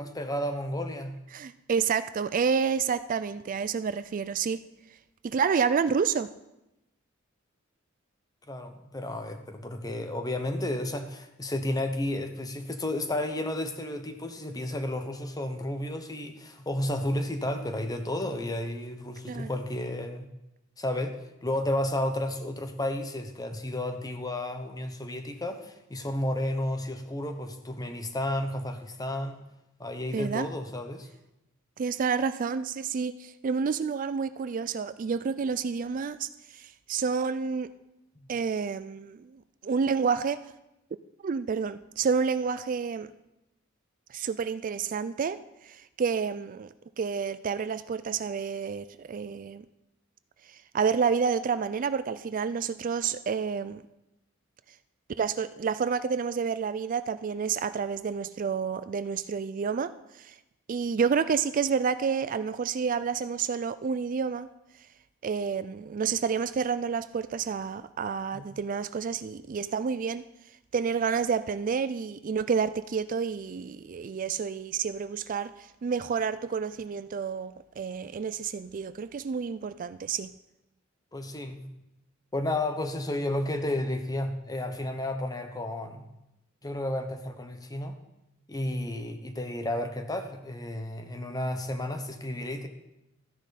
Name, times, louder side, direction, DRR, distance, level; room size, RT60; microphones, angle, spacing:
voice 1, 0.0-1.2 8.5-20.3 20.8-29.4 29.8-31.1 38.2-38.3 68.3-68.5 81.1-81.6 82.3-86.1 86.6-88.0 88.5-92.7, left 1 dB, 20° left, 7 dB, 0.9 m, -32 dB
voice 2, 1.3-4.6 5.2-6.3 19.3-19.5 30.1-30.5 31.8-37.7 38.3-40.5 41.2-43.1 44.1-46.7 47.0-49.6 50.5-53.8 55.2-60.3 60.7-64.5 65.2-70.2 70.7-80.3, right 6 dB, 40° right, 13 dB, 0.3 m, -29 dB
13.5 x 9.9 x 4.1 m, 0.91 s
head